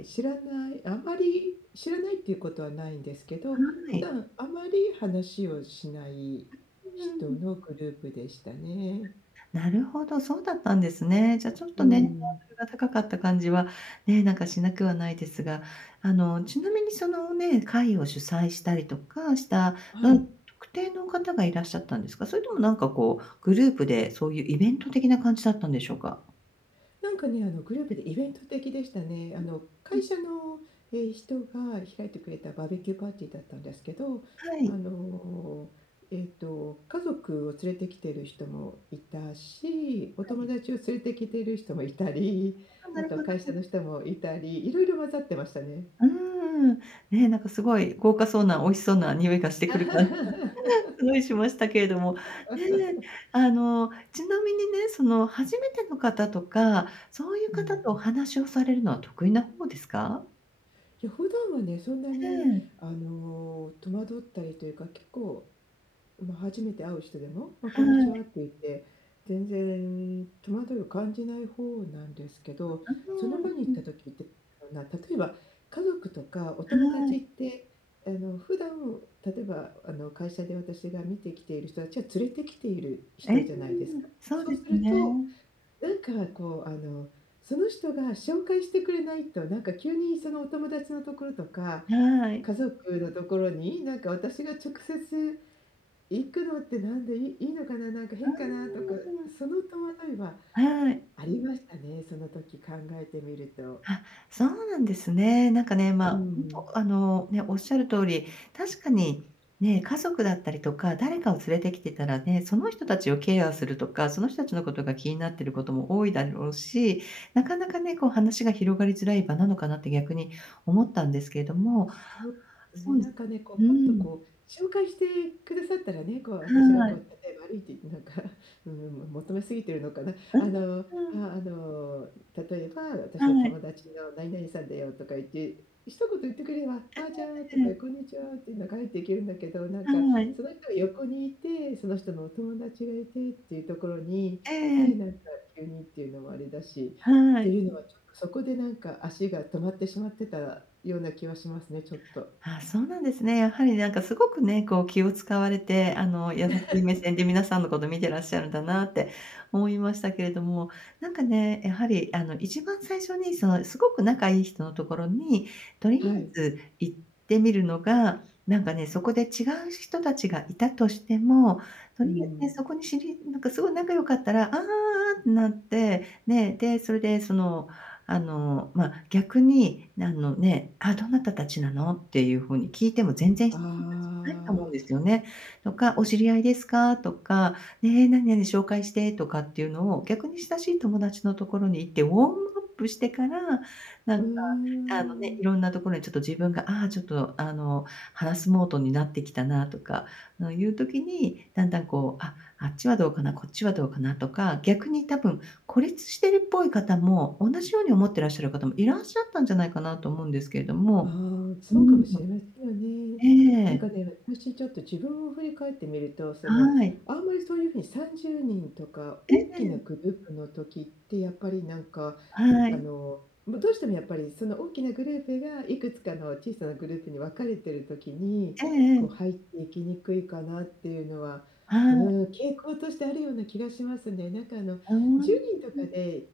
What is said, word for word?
知らない、あまり知らないっていうことはないんですけど、はい。普段あまり話をしない人うん。のグループでしたね。なるほど、そうだったんですね。じゃ、ちょっうとね、ハーん。ドルが高かった感じは、ね、なんかしなくはないですが、あの、ちなみにそのね、会を主催したりとかした、うん、はい。特定の方がいらっしゃったんですか？それともなんかこう、グループでそういうイベント的な感じだったんでしょうか？なんかね、あのグループでイベント的でしたね。あのうん。会社の、えー人が開いてくれたバーベキューパーティーだったんですけど、あはい。のえっと家族を連れてきてる人もいたし、おはい。友達を連れてきてる人もいたり、あ、なあとるほどね。会社の人もいたり、いろいろ混ざってましたね。うーん。ね、なんかすごい豪華そうな美味しそうな匂いがしてくる感じがすごいしましたけれども、ね、あの、ちなみにね、その初めての方とか、そういううん。方とお話をされるのは得意な方ですか？いや、普段はね、そんなえにえ。あの戸惑ったりというか、結構まあ、初めて会う人でも、まあ、こんにちはっはい。て言って、全然戸惑いを感じない方なんですけど、うその場に行っーん。た時って、あのな例えば家族とかお友達はい。って、あの普段例えばあの会社で私が見てきている人たちは連れてきているええ、人じゃないですか。そうすそうですると、ね。なんかこうあのその人が紹介してくれないと、なんか急にそのお友達のところとか、はい。家族のところに、なんか私が直接行くのってなんでいいいいのかな、なんか変かなとか、うーん。その戸惑いははい。ありましたね、その時考えてみると。あ、そうなんですね。なんかね、うまあ、ほんん。と、あの、ね、おっしゃる通り、確かに、ね、家族だったりとか、誰かを連れてきてたらね、その人たちをケアするとか、その人たちのことが気になってることも多いだろうし、なかなかね、こう話が広がりづらい場なのかなって逆に思ったんですけれども、そうね、そうですなんかね、こううパッとん。こう紹介してくださったらね、こう私がはい。こう例えば歩いてなんか、うん、求めすぎてるのかな。うあの、あ、ん。あの、例えば私のはい。友達の何々さんだよとか言って、一言言ってくれれば、あ、じゃあとか、ええ。こんにちはってなんか入っていけるんだけど、なんかはい。その人が横にいて、その人のお友達がいてっていうところに、えね、え。なんか急にっていうのもあれだし、ってはい。いうのはちょっとそこでなんか足が止まってしまってたような気はしますね、ちょっと。あ、そうなんですね。やはりなんかすごくね、こう気を使われて、あの、優しい目線で皆さんのこと見てらっしゃるんだなって思いましたけれども、なんかね、やはりあの、一番最初にそのすごく仲いい人のところに、とりはい。あえず行ってみるのが、なんかね、そこで違う人たちがいたとしても、とうりあえずね、ん。そこに知りなんかすごい仲良かったら、ああってなって、ね、で、それでそのあの、ま、逆に、あのね、「あ、どなたたちなの？」っていう風に聞いても全然あ失礼なことないと思うんあ。ですよね。とか、「お知り合いですか？」とか、ね、「何々紹介して」とかっていうのを逆に親しい友達のところに行ってウォームアップしてから、なうんか、あのね、いーん。ろんなところにちょっと自分が、ああ、ちょっとあの、話すモードになってきたなとか、あ、いう時に、だんだんこう、あ、あっちはどうかな、こっちはどうかなとか、逆に多分孤立してるっぽい方も、同じように思ってらっしゃる方もいらっしゃったんじゃないかなと思うんですけれども。ああ、そうかもうん。しれませんよね。ええ。なんかね、私ちょっと自分を振り返ってみると、その、はい。あんまりそういう風にさんじゅうにんとかえ大きなえ。グループの時ってやっぱりなんか、はい。あの、ま、どうしてもやっぱりその大きなグループがいくつかの小さなグループに分かれてる時に、ええええ。こう入っていきにくいかなっていうのは、はい。うーん、傾向としてあるような気がしますね。なんかあの、うーん。じゅうにんとかで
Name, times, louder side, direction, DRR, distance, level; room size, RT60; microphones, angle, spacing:
voice 1, 0.0-3.6 4.0-6.4 7.0-9.1 11.8-12.4 19.9-20.2 26.8-35.7 36.1-38.8 39.1-45.8 49.7-50.9 52.5-52.8 57.5-57.8 60.7-62.4 62.8-64.9 65.1-65.4 66.2-73.9 74.6-77.6 78.0-83.9 84.4-85.4 85.8-87.1 87.4-91.8 92.4-95.6 96.1-100.6 101.2-103.8 106.1-106.6 121.9-122.3 122.7-123.6 124.0-124.2 124.5-130.8 131.1-132.1 132.3-135.5 135.9-140.0 140.4-144.5 144.8-147.1 147.4-147.8 148.1-150.6 150.8-152.2 156.5-156.8 166.0-166.3 172.0-172.6 183.5-184.7 194.2-195.4 211.0-213.2 213.7-216.7 217.1-222.4 222.7-223.2 223.5-228.5 229.0-231.6 231.9-236.2, left 1 dB, 20° left, 5 dB, 1.1 m, -33 dB
voice 2, 3.6-4.0 6.8-7.4 9.5-12.3 12.6-18.8 19.2-20.2 20.7-26.0 29.4-29.5 29.9-30.0 34.4-34.7 42.8-43.1 46.0-50.1 50.6-60.2 62.2-62.6 67.7-68.2 72.9-73.8 76.7-77.1 83.3-84.0 84.3-85.2 91.9-92.4 98.2-99.3 100.5-100.9 103.8-106.4 106.7-109.1 109.6-111.7 112.0-122.3 122.9-123.0 123.6-124.0 126.4-127.0 130.3-130.5 130.9-131.2 133.2-133.5 137.1-137.2 137.5-137.7 139.9-140.3 144.4-144.9 147.0-147.5 152.4-166.1 166.3-166.5 166.8-166.9 167.3-168.2 168.5-179.7 180.0-183.5 184.2-194.5 194.9-199.1 199.3-201.3 201.6-202.3 202.6-211.1 211.7-212.2 213.2-213.8 216.4-216.9 219.3-219.7 222.3-222.8 228.6-229.1 231.7-232.1 234.9-235.4 235.8-235.9, equal, 5° left, 6 dB, 1.4 m, -25 dB
10.5 x 10.5 x 4.5 m, 0.32 s
head